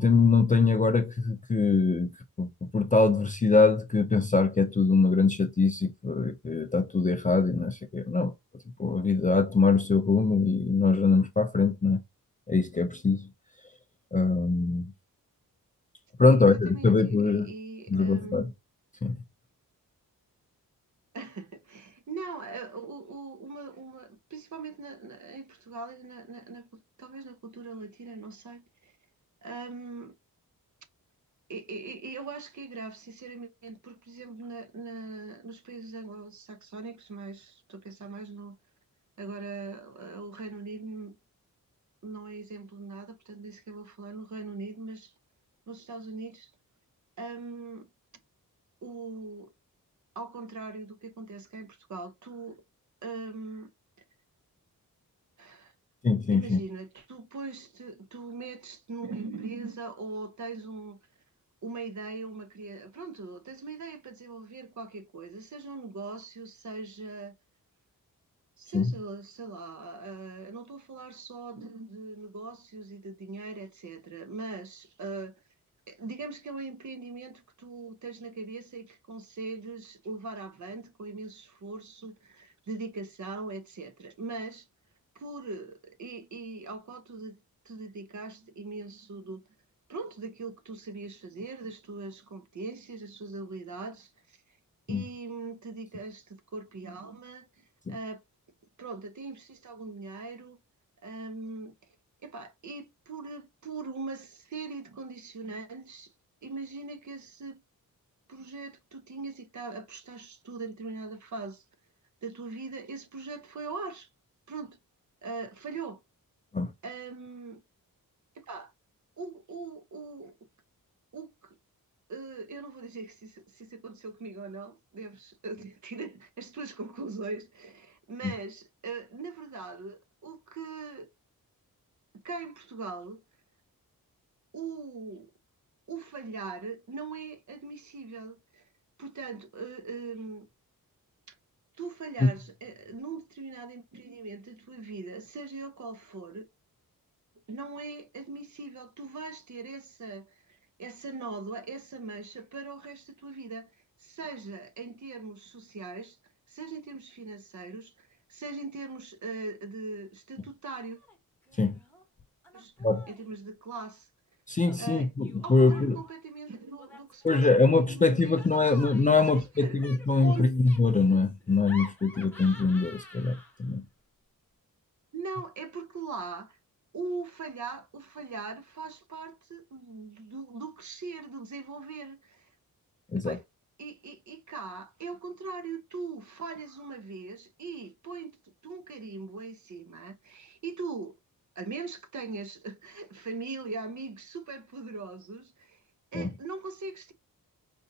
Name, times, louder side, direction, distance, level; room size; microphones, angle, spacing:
voice 1, 0.0-2.1 2.4-8.3 8.8-12.0 12.5-13.3 14.1-14.9 16.2-17.5 17.9-18.5 19.0-19.2 56.0-56.6 68.7-68.9 94.9-95.0 97.9-98.0 116.5-116.7 142.2-142.3 161.6-161.8 162.8-163.1 164.5-166.0 167.2-173.8 183.1-183.4 196.1-196.3, left 4 dB, 25° left, 0.3 m, -23 dB
voice 2, 16.2-18.5 21.1-28.9 29.4-30.1 31.5-38.6 39.2-41.2 42.0-45.1 45.7-46.5 47.2-47.9 48.8-49.5 50.2-52.6 53.0-53.7 55.4-55.7 56.3-61.0 61.6-67.3 68.6-75.4 75.9-84.7 85.1-87.4 87.6-89.4 89.9-94.4 94.9-97.5 97.9-98.2 98.8-100.6 101.0-101.7 102.2-106.1 106.4-107.6 108.3-111.6 112.2-114.1 114.5-114.8 115.2-116.0 116.8-117.6 118.5-118.7 119.2-120.3 121.1-121.5 122.1-131.1 132.2-133.2 134.5-135.3 135.9-138.6 139.0-140.5 141.3-141.4 141.8-146.5 147.5-153.7 154.0-156.2 156.5-161.0 162.5-162.7 163.1-164.1 164.8-165.1 165.4-168.8 169.1-169.8 170.2-170.5 175.1-176.6 176.9-182.5 183.2-183.4 183.8-188.4 188.6-191.1 191.6-195.8 196.1-197.1, right 3 dB, 50° right, 0.8 m, -40 dB
Laughter, 160.7-161.2 161.4-162.0 162.4-163.3 164.6-166.1 166.8-173.7, left 2 dB, 5° left, 1.0 m, -48 dB
5.2 x 2.6 x 2.6 m
wide cardioid pair, 155°, 37 cm